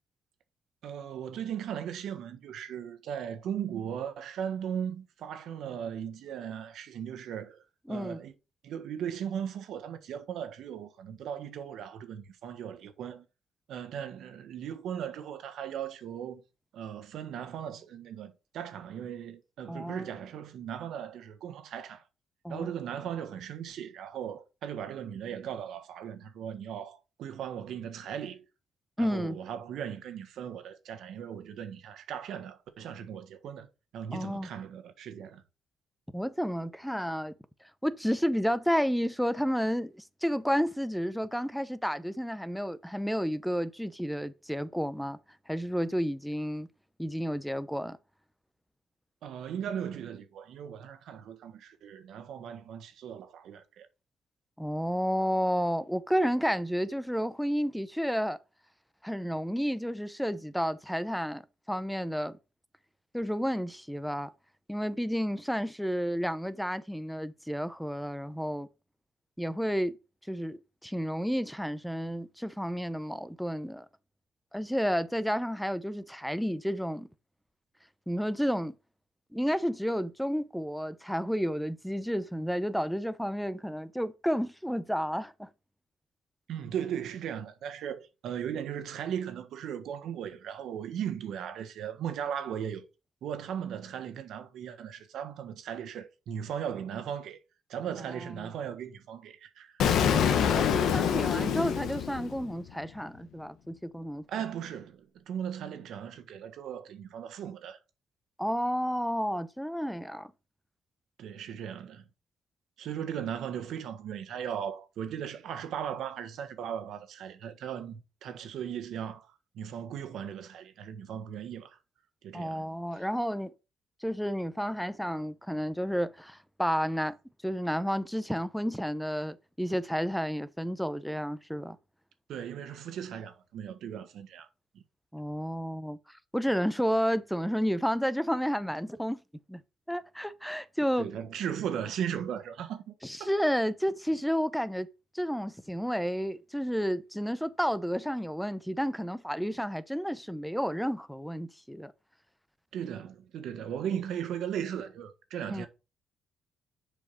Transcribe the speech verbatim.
呃，我最近看了一个新闻，就是在中国山东发生了一件事情，就是呃，嗯一一个一对新婚夫妇，他们结婚了只有可能不到一周，然后这个女方就要离婚，呃，但呃离婚了之后，他还要求呃分男方的财那个家产嘛，因为呃不是不是家产，哦是分男方的就是共同财产，然后这个哦男方就很生气，然后他就把这个女的也告到了法院，他说你要归还我给你的彩礼。然后我嗯还不愿意跟你分我的家产，因为我觉得你像是诈骗的，不像是跟我结婚的。然后你怎么哦，看这个事件呢？我怎么看啊？我只是比较在意说他们这个官司只是说刚开始打，就现在还没有还没有一个具体的结果吗？还是说就已经已经有结果了？呃，应该没有具体的结果，因为我当时看的时候，他们是男方把女方起诉到了法院，这样。哦，我个人感觉就是婚姻的确很容易就是涉及到财产方面的就是问题吧，因为毕竟算是两个家庭的结合了，然后也会就是挺容易产生这方面的矛盾的，而且再加上还有就是彩礼这种，你说这种应该是只有中国才会有的机制存在，就导致这方面可能就更复杂。嗯，对对，是这样的。但是呃，有一点就是彩礼可能不是光中国有，然后印度呀这些孟加拉国也有。不过他们的彩礼跟咱们不一样的是，咱们他们的彩礼是女方要给男方给，咱们的彩礼是男哦，方要给女方给。哦，互相给完之后，它就算共同财产了，是吧？夫妻共同财哎，产。不是，中国的彩礼只要是给了之后要给女方的父母的。哦，这样。对，是这样的。所以说这个男方就非常不愿意，他要我记得是二十八万八还是三十八万八的彩礼，他他要他起诉的意思让女方归还这个彩礼，但是女方不愿意嘛，就这样。哦，然后你就是女方还想可能就是把男就是男方之前婚前的一些财产也分走，这样是吧？对，因为是夫妻财产嘛，他们要对半分这样。哦，我只能说怎么说，女方在这方面还蛮聪明的，对，就他致富的新手段是吧？是，就其实我感觉这种行为就是只能说道德上有问题，但可能法律上还真的是没有任何问题的。对的，对对对，我给你可以说一个类似的，就这两天。嗯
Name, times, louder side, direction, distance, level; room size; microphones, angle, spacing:
voice 1, 0.8-7.6 7.9-8.3 8.6-13.3 13.7-16.4 16.7-22.0 22.5-28.4 29.0-33.7 33.9-35.4 49.2-53.9 86.5-92.8 93.2-97.4 97.7-99.8 104.3-107.8 111.2-112.1 112.8-121.8 122.2-122.7 123.0-123.1 132.3-134.5 134.7-134.8 141.0-142.9 143.2-143.3 152.7-155.7, right 9 dB, 75° right, 1.5 m, -37 dB
voice 2, 7.9-8.2 19.7-20.2 22.4-22.7 29.0-29.4 34.1-34.5 36.1-37.3 37.8-45.2 45.5-46.7 47.0-48.0 54.6-58.4 59.0-61.4 61.7-62.3 63.1-64.3 64.7-68.7 69.4-69.9 70.3-73.9 74.5-77.1 78.1-78.8 79.3-85.5 98.1-98.5 100.2-104.2 108.4-110.3 122.3-123.5 124.0-127.1 127.4-131.8 135.1-139.2 139.5-139.6 139.9-141.1 143.0-144.9 145.1-151.9 155.5-155.7, equal, ahead, 0.7 m, -31 dB
Explosion, 99.8-102.7, left 8 dB, 75° left, 1.1 m, -26 dB
7.1 x 5.1 x 5.3 m
cardioid pair, 90°, 0 cm